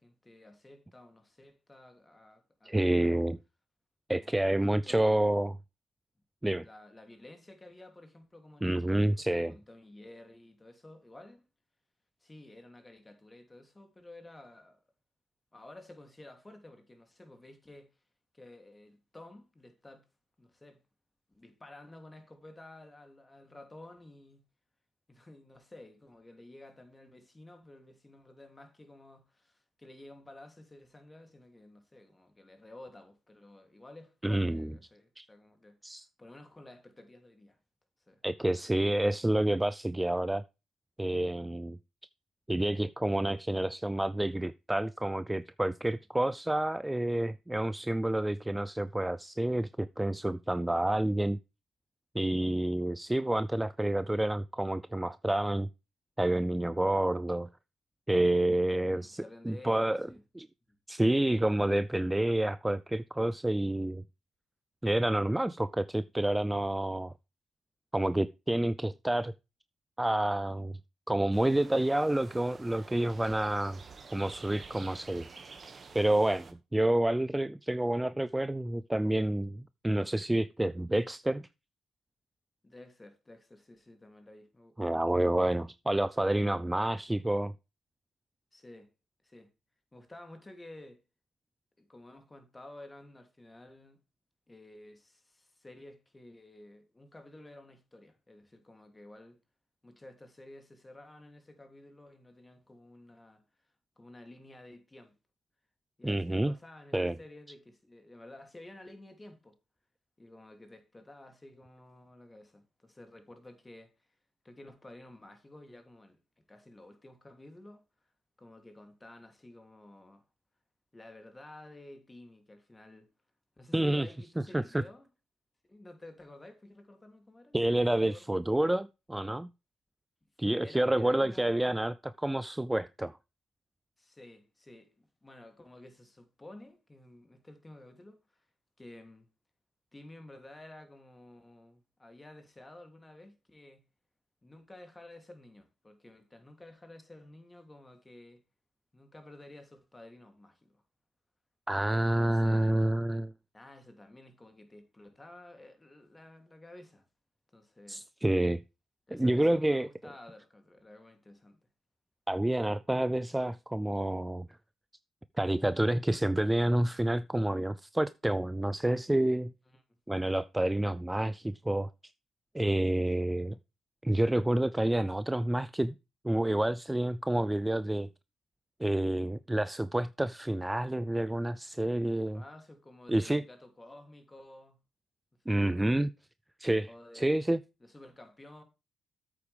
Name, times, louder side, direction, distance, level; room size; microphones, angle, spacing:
voice 1, 0.0-3.2 4.1-5.2 6.6-11.4 12.2-14.8 15.5-17.9 18.3-20.1 20.4-20.8 21.3-24.4 25.1-35.8 36.2-37.6 38.1-38.2 58.8-60.2 82.6-85.4 86.7-86.8 88.5-88.9 89.2-89.5 89.9-91.0 91.8-94.0 94.5-99.4 99.8-103.5 104.0-105.2 106.0-109.6 110.2-114.1 114.4-116.2 116.5-117.9 118.4-120.2 120.9-123.1 123.6-125.1 125.7-127.6 128.0-128.3 130.6-131.8 134.0-138.5 138.8-139.3 139.9-143.8 144.4-148.4 148.9-150.8 151.9-152.8 153.5-157.1 157.5-158.0 159.1-161.6 169.7-169.8 182.3-184.8 185.5-185.9 186.8-187.4 187.8-188.6, left 1 dB, 20° left, 2.8 m, -52 dB
voice 2, 2.6-3.4 4.1-5.6 6.4-6.6 8.6-9.6 34.2-34.7 35.2-35.3 35.8-36.1 38.2-40.4 41.0-41.8 42.5-51.4 52.1-55.7 56.2-57.5 58.1-60.1 60.4-60.5 60.9-64.0 64.8-67.1 67.9-69.3 70.0-70.8 71.1-73.8 74.1-75.3 75.9-81.5 84.8-87.5 106.0-106.5 106.9-107.2 123.7-124.1 124.5-124.8 127.5-129.5 130.4-133.2 151.7-153.3 157.9-158.6 159.1-159.9 162.3-164.5 165.4-169.5 170.1-171.9 172.5-173.6 174.0-176.0 176.2-178.1 178.8-182.4 183.1-183.4 185.5-186.1 186.6-187.6, right 1 dB, 10° right, 0.4 m, -29 dB
sound 1, 71.3-76.5, right 4 dB, 35° right, 1.8 m, -50 dB
8.5 x 8.4 x 3.4 m
cardioid pair, 90°, 0 cm